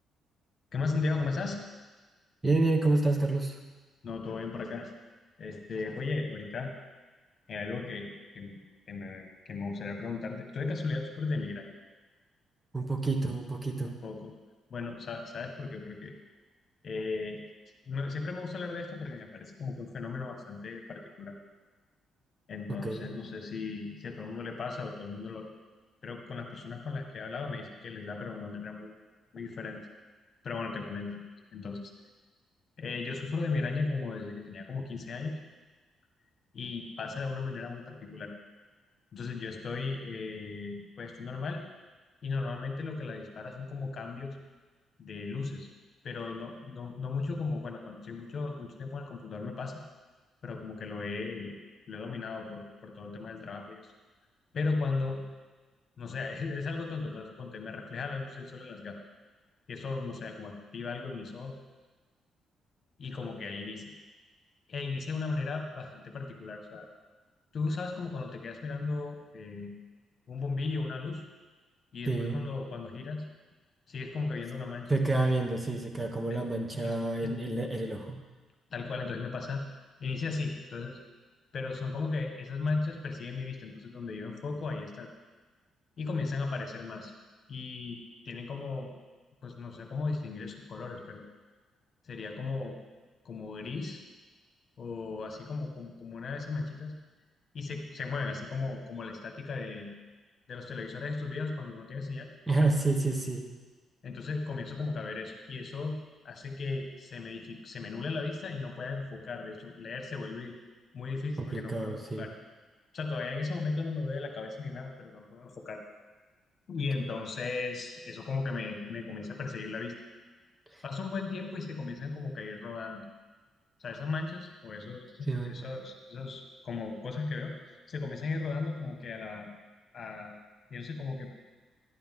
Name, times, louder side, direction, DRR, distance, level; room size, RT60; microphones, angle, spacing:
voice 1, 0.7-1.6 4.0-4.9 5.4-6.7 7.5-8.6 8.9-11.7 13.8-14.3 14.7-16.1 16.8-17.4 17.9-21.4 22.5-25.5 26.0-28.9 29.3-29.9 30.4-31.9 32.8-35.4 36.5-38.3 39.1-41.6 42.2-44.4 45.0-45.7 46.0-49.8 50.4-51.5 51.9-53.8 54.5-55.3 56.0-59.0 59.7-61.6 63.0-63.9 64.7-66.9 67.5-69.7 70.3-71.2 71.9-73.3 73.9-75.0 76.3-76.4 76.8-77.0 77.2-77.3 78.7-79.7 80.0-81.0 81.5-85.1 86.0-87.1 87.5-88.0 88.2-88.9 89.4-91.2 92.0-92.8 93.2-94.0 94.8-97.0 97.5-99.9 100.5-102.3 104.0-106.0 106.2-110.5 110.9-112.3 112.9-115.8 116.7-120.0 120.8-123.0 123.8-127.5 127.9-129.5 129.9-130.4 130.7-131.3, left 4 dB, 50° left, 3 dB, 1.6 m, -36 dB
voice 2, 2.4-3.6 12.7-13.9 22.7-23.1 72.1-72.4 74.9-78.2 102.5-103.4 111.4-112.3 120.7-120.8 125.3-125.6, right 2 dB, 15° right, 3 dB, 1.3 m, -29 dB
11.5 x 11.5 x 3.8 m, 1.3 s
cardioid pair, 90°, 0 cm